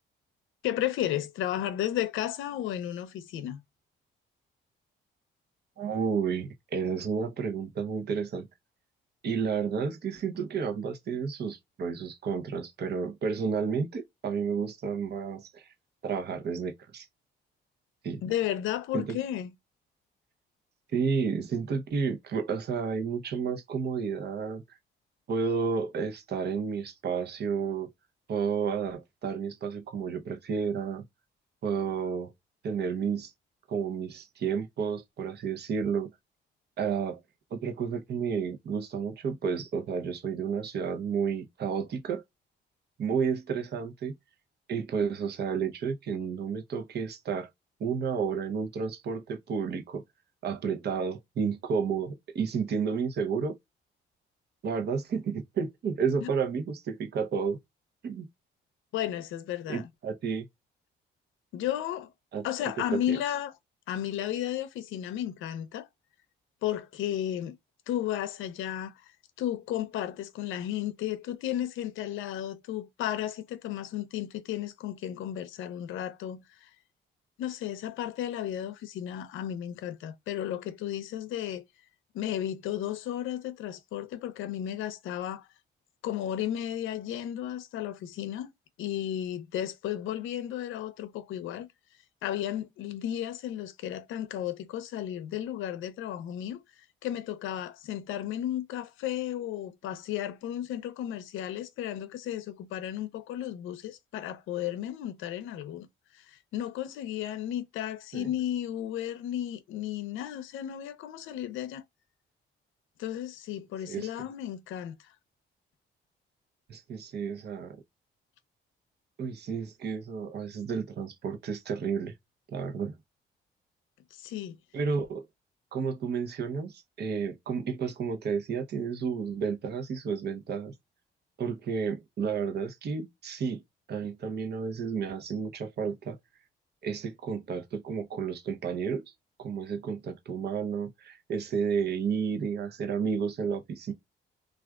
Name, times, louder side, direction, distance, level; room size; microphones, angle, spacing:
voice 1, 0.6-3.6 18.2-19.5 56.2-56.3 58.9-59.9 61.5-62.1 62.4-63.6 63.9-65.9 66.6-67.6 67.9-69.1 69.4-76.7 77.4-81.6 82.1-85.5 86.0-88.5 88.8-91.7 92.2-105.9 106.1-111.8 113.0-115.1 124.1-124.6, left 11 dB, 85° left, 0.5 m, -34 dB
voice 2, 5.8-8.5 9.2-15.7 16.0-17.1 18.0-18.2 18.9-19.2 20.9-24.6 25.3-27.9 28.3-31.0 31.6-32.3 32.6-33.3 33.7-36.1 36.8-37.2 37.5-42.2 43.0-44.1 44.7-47.5 47.8-50.0 50.4-53.5 54.6-57.6 58.0-58.3 59.7-60.5 62.3-62.5 62.8-63.2 108.1-108.3 113.9-114.1 116.7-117.8 119.2-122.1 122.5-122.9 124.7-125.2 125.7-130.7 131.4-133.6 133.9-136.2 136.8-139.0 139.4-143.9, right 6 dB, 55° right, 0.8 m, -31 dB
3.4 x 2.4 x 2.3 m
cardioid pair, 90°, 20 cm